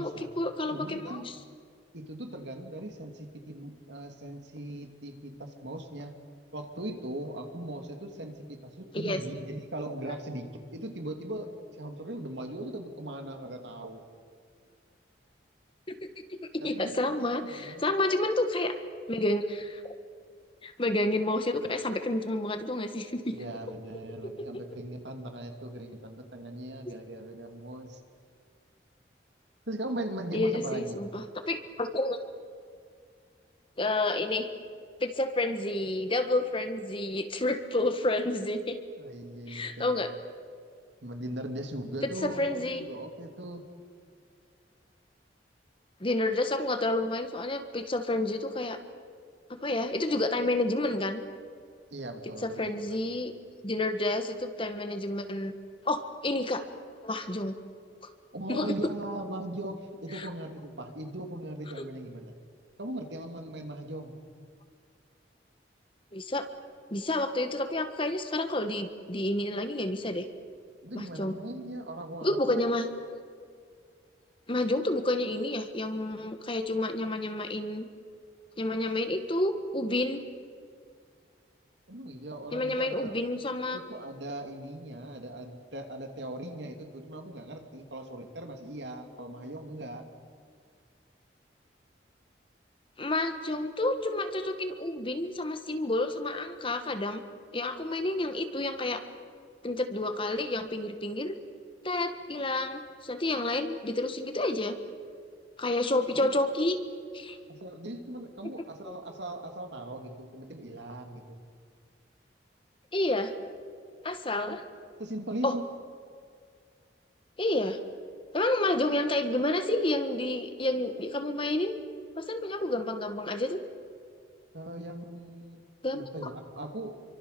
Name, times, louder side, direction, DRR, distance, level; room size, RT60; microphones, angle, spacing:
voice 1, 0.0-1.3 8.9-9.2 15.9-18.8 19.1-20.0 20.6-23.3 24.2-24.6 30.3-32.2 33.8-34.5 35.0-38.8 39.5-40.1 42.2-42.8 46.0-48.8 49.6-51.2 52.4-53.3 53.6-55.5 55.8-56.6 57.0-57.5 58.5-58.7 60.1-60.3 66.1-66.4 66.9-70.3 70.9-71.3 72.2-72.9 74.5-77.9 78.6-80.2 82.5-83.8 93.0-97.2 97.5-99.0 99.6-101.3 101.8-104.8 105.6-106.8 107.1-107.4 108.8-109.0 112.9-113.3 114.0-114.6 115.4-115.5 117.4-117.8 118.3-121.7 122.2-123.6 125.8-126.0, left 2 dB, 30° left, 8 dB, 1.6 m, -30 dB
voice 2, 0.7-1.3 1.9-6.1 6.5-11.5 11.8-14.0 16.6-17.8 23.3-28.0 29.7-31.0 39.0-39.9 41.0-43.7 51.9-53.0 58.3-62.3 62.8-64.2 70.8-72.6 81.9-83.2 83.6-90.1 106.1-106.4 107.5-111.4 114.5-114.6 115.0-115.6 124.5-125.6 125.9-126.9, right 1 dB, 75° right, 5 dB, 2.9 m, -39 dB
27.5 x 24.5 x 6.9 m, 2.1 s
head